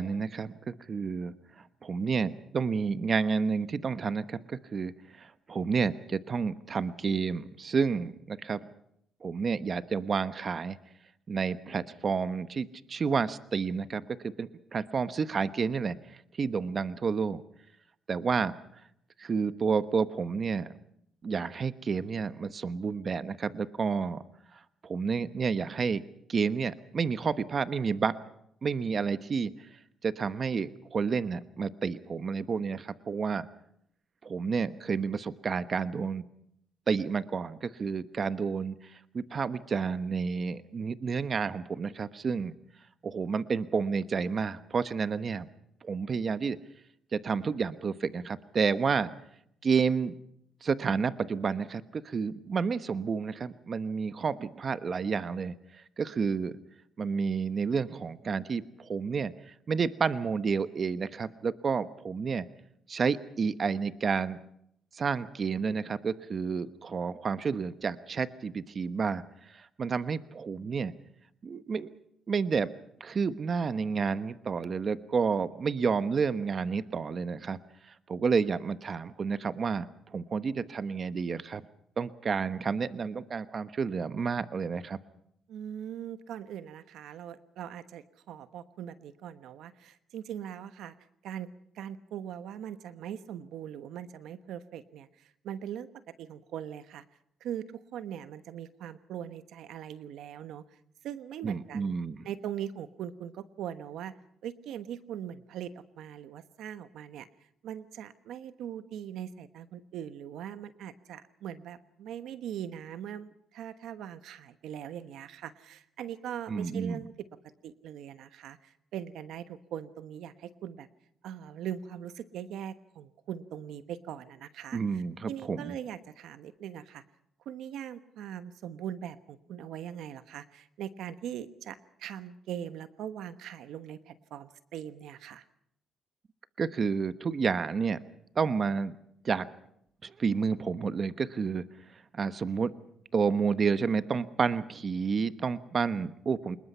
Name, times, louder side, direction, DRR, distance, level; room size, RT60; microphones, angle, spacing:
voice 1, 0.0-8.6 9.2-10.8 11.3-17.4 18.1-18.6 19.2-20.7 21.2-24.2 24.5-26.0 26.3-28.2 28.6-29.5 30.0-33.5 34.2-36.2 36.9-42.5 43.0-45.5 45.8-46.6 47.1-49.1 49.6-50.1 50.6-56.5 57.0-62.4 62.9-64.4 64.9-70.9 71.4-71.9 72.3-72.7 73.0-77.6 77.8-81.6 82.0-85.0 101.4-102.2 116.5-117.0 124.7-125.8 136.6-138.0 138.3-139.0 139.2-139.5 140.0-141.6 141.9-142.7 143.1-146.6, right 5 dB, 45° right, 13 dB, 1.1 m, -30 dB
voice 2, 85.5-90.9 91.2-91.5 91.7-95.9 96.2-97.0 97.4-100.6 101.0-102.0 102.2-104.2 104.4-107.3 107.6-117.1 117.6-120.9 121.2-127.0 127.4-135.4, right 10 dB, 80° right, 12 dB, 1.1 m, -41 dB
26.0 x 21.5 x 5.6 m, 0.74 s
cardioid pair, 90°, 0 cm